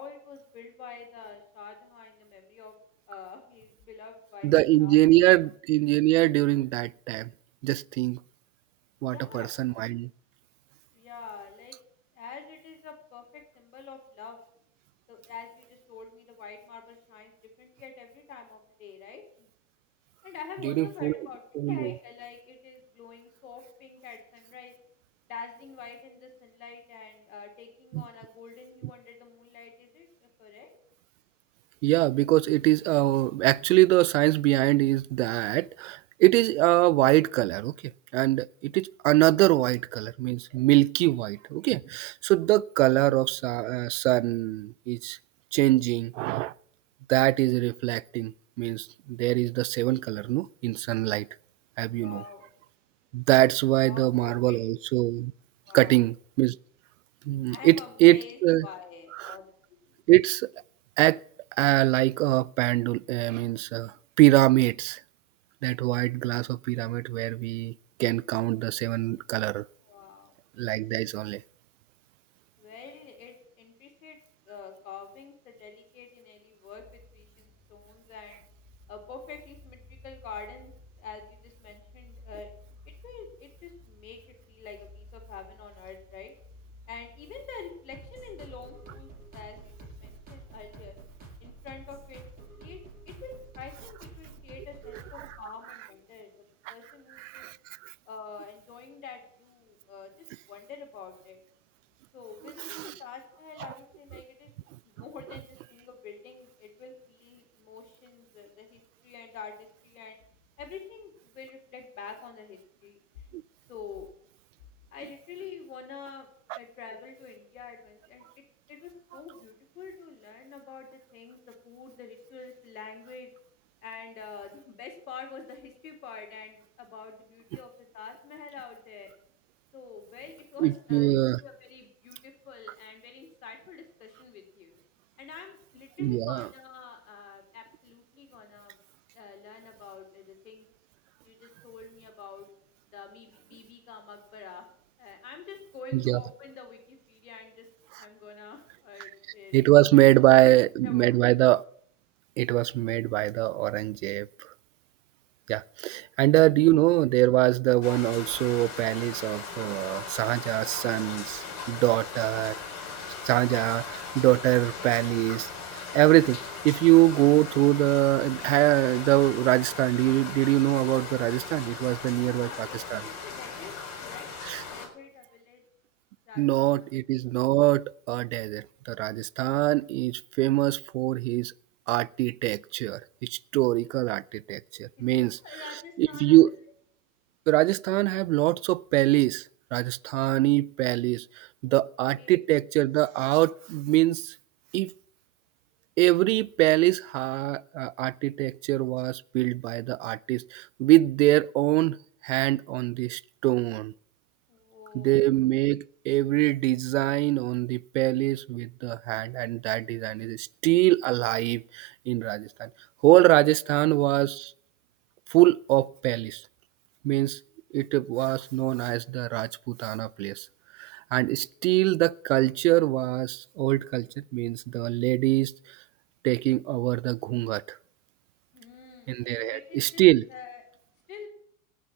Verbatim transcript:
it was built by the Shah Jahan in the memory of uh, his beloved wife The Mumtaz. engineer engineer during that time. Just think what a Yeah, person mind. yeah, like as it is a perfect symbol of love. The as you just told me, the white marble shines differently at every time of the day, right? And I have During also full heard about it, full moon. like, like it is glowing soft pink at sunrise, dazzling white in the sunlight, and uh, taking on a golden hue under the moonlight. Is it uh, correct? Yeah, because it is uh, actually the science behind is that it is a white color, okay, and it is another white color means milky white, okay. So the color of su- uh, sun is changing. That is reflecting means there is the seven color no in sunlight. Have you know? Wow, That's why wow, the marble also wow. cutting means mm, I'm it it amazed uh, by it, honestly. it's act uh, like a pandul uh, means uh, pyramids, that white glass of pyramid where we can count the seven color Wow. like that is only. Well, its intricate uh, carvings, the delicate inlaid work with precious stones, and uh, perfectly symmetrical gardens, as you just mentioned, uh, it will it just make it feel like a piece of heaven on earth, right? And even the reflection in the long pools, as you just mentioned earlier, in front of it, it it will. I think it will create a sense of calm and wonder. The person who is just uh, enjoying that view uh, just wonder about it. So visiting Taj Mahal, I would say like it is more than just seeing a building. It will feel emotions, uh, the history and the artistry, and everything will reflect back on the history. So I literally wanna uh, travel to India at once, and it it was so beautiful to learn about the things, the food, the rituals, the language, and uh, the best part was the history part and about the beauty of the Taj Mahal out there. So well, it was It uh, uh, literally a very beautiful and very insightful discussion with you, and I'm literally yeah, gonna uh, absolutely gonna uh, learn about uh, the things you just told me about the Mi- Bibi Ka Maqbara. Uh, I'm just going to yeah, open the Wikipedia and just I'm gonna uh, uh, it was made by read made about by it. the it was made by the Aurangzeb. Yeah, and uh, do you know there was the one also palace of uh, Shah Jahan's son's daughter, Shah Jahan daughter palace, everything. If you go through the ha- the Rajasthan, did you, did you know about the Rajasthan? It was the nearby Pakistan. It is a desert, right? Is it a village, Rajasthan? Not, it is not a desert. The Rajasthan is famous for his architecture, historical architecture. Is Means, if Rajasthan a you desert? Rajasthan have lots of palace, Rajasthani palace. The Okay. architecture, the art means if every palace ha- uh, architecture was built by the artist with their own hand on the stone. They Oh, make every design on the palace with the hand, and that design is still alive in Rajasthan. Whole Rajasthan was full of palace, means it was known as the Rajputana place. And still the culture was old culture, means the ladies taking over the ghungat hmm. in their So head. it is just Still, uh, still.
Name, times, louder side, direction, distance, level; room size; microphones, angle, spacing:
voice 1, 0.0-2.7 3.1-4.5 4.8-5.3 9.1-9.5 10.9-11.8 12.1-14.4 15.1-17.3 17.6-19.5 20.2-21.4 21.7-24.7 25.3-30.7 39.6-39.7 42.8-43.2 51.9-52.5 53.8-54.6 55.6-56.0 57.5-58.4 58.6-59.5 59.9-60.0 69.8-70.3 72.6-74.2 74.5-78.4 78.9-80.7 81.0-82.5 83.0-84.2 84.5-86.3 86.9-91.0 91.4-92.2 92.6-92.8 93.1-96.3 96.7-97.5 98.1-101.4 102.1-104.5 104.8-110.2 110.6-113.3 113.7-114.1 114.9-116.3 116.5-118.4 118.7-123.3 123.8-129.1 129.7-134.8 135.2-138.8 139.1-140.7 141.2-142.5 142.9-144.7 145.0-147.7 148.0-149.6 149.9-151.3 155.9-156.0 172.1-172.8 173.2-173.7 174.0-174.3 174.6-175.6 176.3-176.4 176.7-176.9 185.0-186.4 191.6-191.8 192.1-192.5 204.5-205.3 213.6-213.9 221.6-221.8 228.5-230.0 230.3-230.6 231.1-231.3, left 6 dB, 70° left, 3.8 m, -46 dB
voice 2, 4.4-7.3 7.6-8.2 9.0-10.1 20.6-21.2 21.5-21.9 27.9-28.0 31.8-37.7 38.1-45.2 45.5-46.5 47.1-51.3 51.8-52.2 53.1-55.3 55.7-56.5 57.3-58.7 59.2-59.4 60.1-60.5 61.0-61.2 61.6-65.0 65.6-67.7 68.0-69.7 70.6-71.4 96.7-96.8 97.2-97.6 97.8-97.9 102.7-102.9 116.5-116.6 130.6-131.4 136.0-136.5 145.9-146.2 149.0-149.1 149.5-151.6 152.4-154.5 155.5-162.6 163.2-166.4 166.6-173.0 174.5-174.6 176.4-181.5 181.9-185.4 185.6-185.7 186.0-186.5 187.5-194.3 194.7-194.9 196.0-202.0 202.2-203.9 204.9-212.7 213.0-214.5 215.3-216.4 217.0-217.4 217.7-220.5 220.8-225.8 226.2-227.8 229.1-230.2, right 18 dB, 60° right, 0.5 m, -23 dB
sound 1, 76.7-90.2, left 2 dB, ahead, 6.4 m, -54 dB
sound 2, 87.9-95.4, right 3 dB, 20° right, 7.0 m, -48 dB
sound 3, 157.8-174.9, left 5 dB, 40° left, 4.4 m, -38 dB
17.5 x 7.4 x 7.1 m
hypercardioid pair, 115°, 43 cm